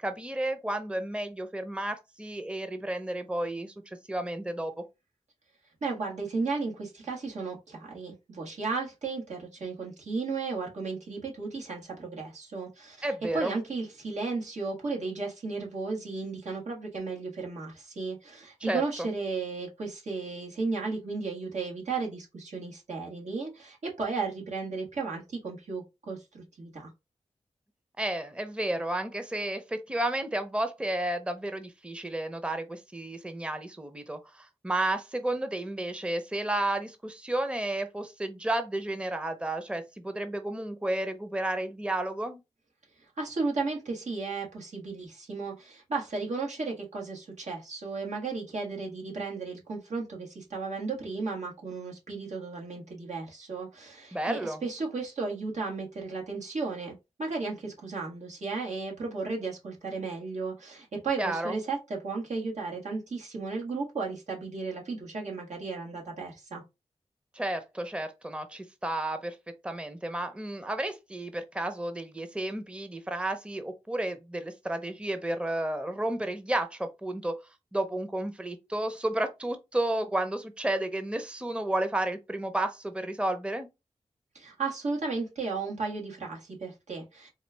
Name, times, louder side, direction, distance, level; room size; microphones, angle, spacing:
voice 1, 0.0-4.8 13.0-13.5 18.6-19.1 28.0-42.4 54.1-54.6 61.2-61.6 67.3-69.4 69.6-77.3 77.7-83.7, right 1 dB, 10° right, 0.6 m, -32 dB
voice 2, 5.8-26.9 43.2-66.6 84.3-87.3, right 4 dB, 80° right, 1.5 m, -34 dB
4.2 x 2.3 x 3.3 m
cardioid pair, 50°, 12 cm